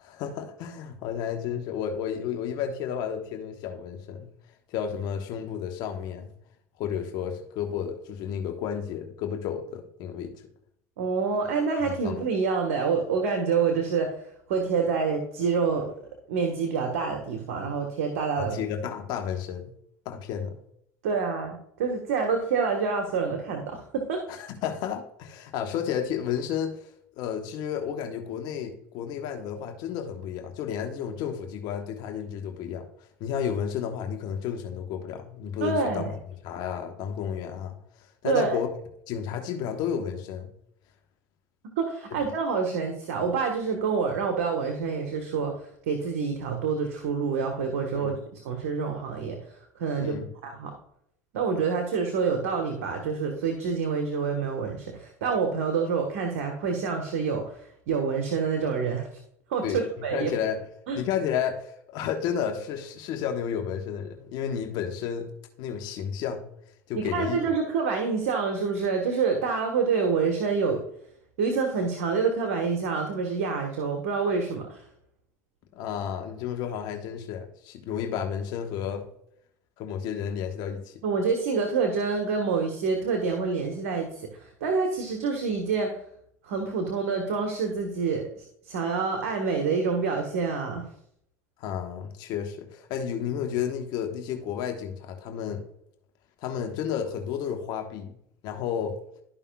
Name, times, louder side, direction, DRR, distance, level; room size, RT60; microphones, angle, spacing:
voice 1, 0.0-4.3 4.7-6.3 6.8-10.4 12.0-12.2 18.4-19.7 20.0-20.6 24.3-26.9 27.2-32.9 33.2-36.1 36.4-38.7 39.1-40.5 42.1-42.2 48.0-48.2 50.0-50.3 59.6-60.6 60.9-65.3 65.6-66.5 66.9-67.4 75.7-79.1 79.8-80.9 91.6-95.6 96.4-98.1 98.4-99.0, left 8 dB, 60° left, 4 dB, 1.2 m, -32 dB
voice 2, 11.0-14.2 14.5-15.9 16.3-18.6 21.0-24.2 35.6-36.2 38.2-38.6 41.8-49.4 49.8-50.7 51.3-59.1 59.5-60.3 60.9-61.0 66.9-70.8 71.4-74.8 81.0-86.0 86.4-90.9, right 5 dB, 80° right, 3 dB, 1.3 m, -27 dB
13.0 x 5.4 x 2.3 m, 0.71 s
hypercardioid pair, 90°, 8 cm